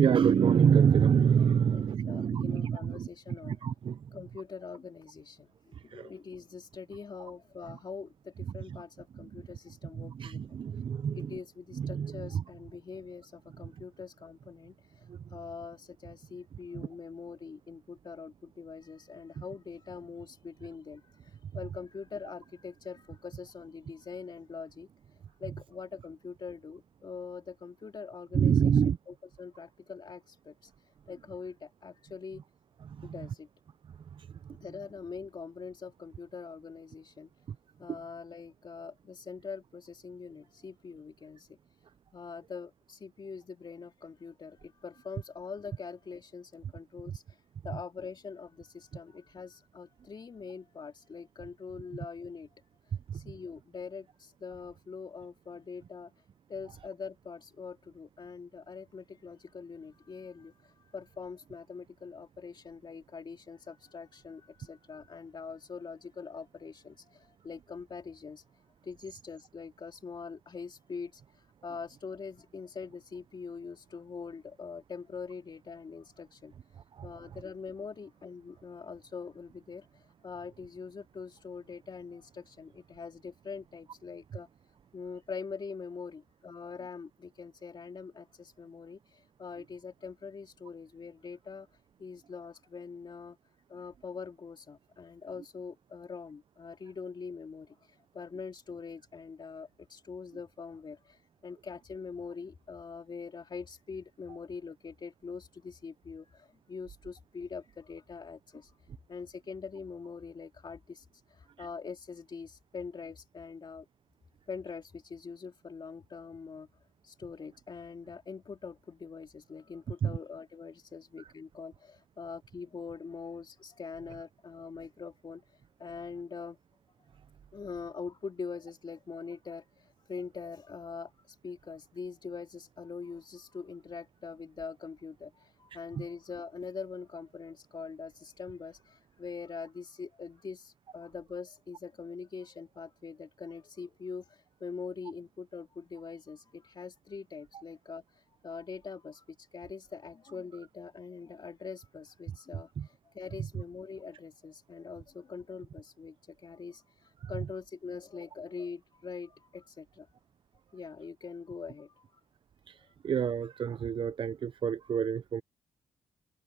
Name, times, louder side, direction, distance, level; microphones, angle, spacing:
voice 1, 0.0-3.1 3.5-4.0 5.9-6.1 10.0-11.2 11.8-12.1 15.1-15.2 28.3-29.0 33.0-33.1 34.2-34.3 53.1-53.2 77.0-77.1 120.0-120.1 152.8-152.9 162.7-162.8 163.0-165.4, right 7 dB, 45° right, 0.5 m, -26 dB
voice 2, 1.7-3.8 4.1-10.4 10.7-10.8 11.1-32.4 33.0-33.5 34.5-37.3 37.8-93.4 93.7-113.9 114.5-116.7 117.0-126.6 127.5-160.1 160.7-162.2 162.8-162.9, left 5 dB, 40° left, 2.9 m, -44 dB
cardioid pair, 75°, 11 cm